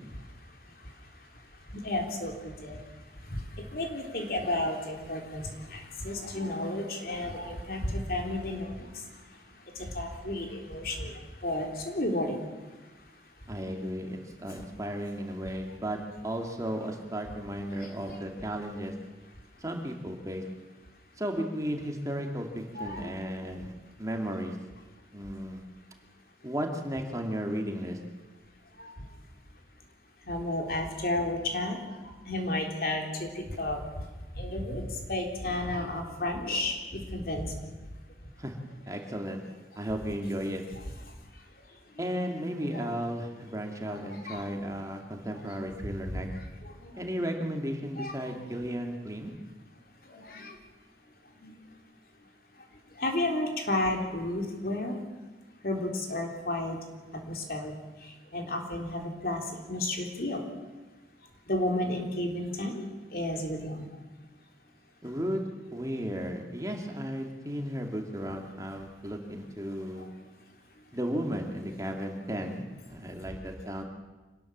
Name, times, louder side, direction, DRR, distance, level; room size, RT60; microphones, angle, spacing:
voice 1, 1.8-2.8 3.7-8.9 9.9-11.1 11.4-12.4 18.1-18.2 22.8-23.1 28.8-28.9 30.3-31.8 32.3-33.8 34.4-34.8 35.1-36.8 37.1-37.5 42.7-42.8 44.3-44.4 46.1-46.2 46.8-46.9 48.0-48.1 50.1-50.5 51.4-51.5 53.0-55.0 55.6-56.8 57.1-57.7 58.3-59.4 59.7-60.4 61.5-62.9 63.1-63.8, left 1 dB, 55° left, 2 dB, 3.7 m, -32 dB
voice 2, 13.5-18.9 19.6-20.4 21.2-23.7 24.0-24.6 25.1-25.6 26.4-28.0 38.4-38.6 38.9-39.4 39.8-40.6 42.0-46.3 47.0-49.3 65.0-65.4 65.7-70.1 70.9-73.8, equal, 20° right, 2 dB, 2.3 m, -34 dB
25.5 x 19.5 x 7.4 m, 1.2 s
head